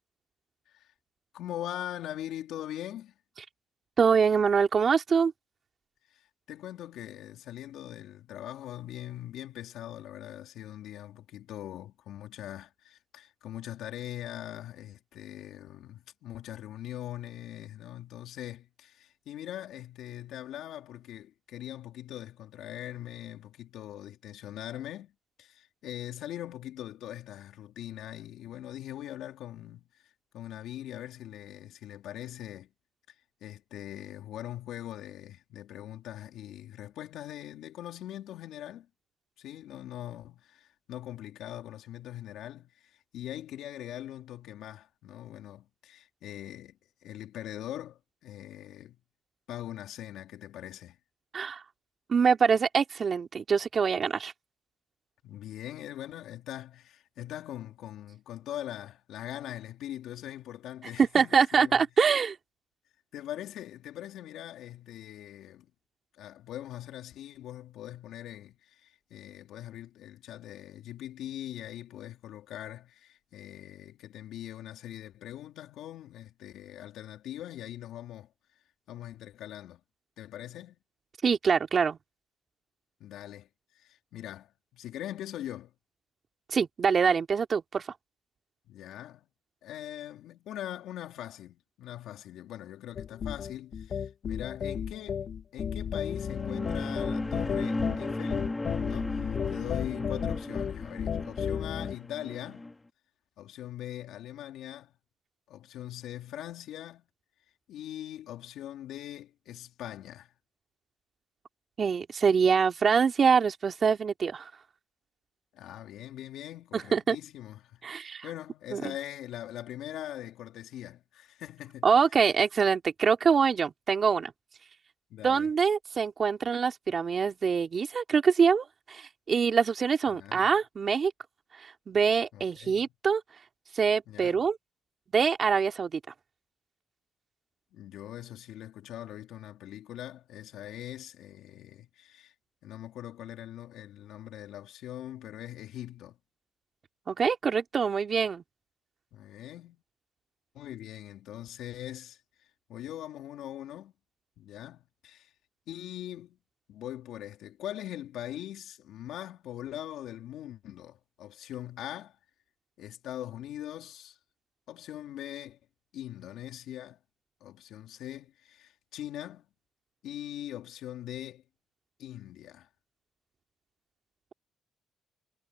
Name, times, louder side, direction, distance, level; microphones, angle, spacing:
voice 1, 1.3-3.2 6.1-25.1 25.4-32.7 33.4-38.9 39.4-49.0 49.5-51.0 55.2-61.9 63.1-65.7 66.2-78.3 78.9-79.8 80.2-80.8 83.0-83.5 83.7-85.7 88.7-89.3 89.6-95.2 95.5-98.5 98.9-102.6 103.4-104.9 105.5-107.1 107.7-110.3 115.5-121.9 125.1-125.5 130.1-130.5 132.3-132.9 134.1-134.4 137.7-142.3 142.6-146.2 149.1-149.8 150.5-153.9 154.4-155.3 155.7-156.4 156.7-162.2 162.8-164.2 164.7-165.6 165.9-167.0 167.4-169.5 170.0-171.4 172.0-172.7, left 12 dB, 85° left, 3.9 m, -42 dB
voice 2, 4.0-5.3 51.3-51.6 52.1-54.3 61.0-62.3 81.2-82.0 86.5-87.8 111.8-114.5 116.7-117.2 117.8-118.2 118.7-118.9 121.8-124.3 125.2-131.1 131.9-133.2 133.7-134.6 135.1-136.0 147.1-148.4, right 6 dB, 45° right, 2.9 m, -25 dB
sound 1, 93.0-102.0, left 8 dB, 55° left, 1.6 m, -33 dB
sound 2, 96.1-102.7, left 2 dB, 20° left, 2.7 m, -35 dB
cardioid pair, 90°, 0 cm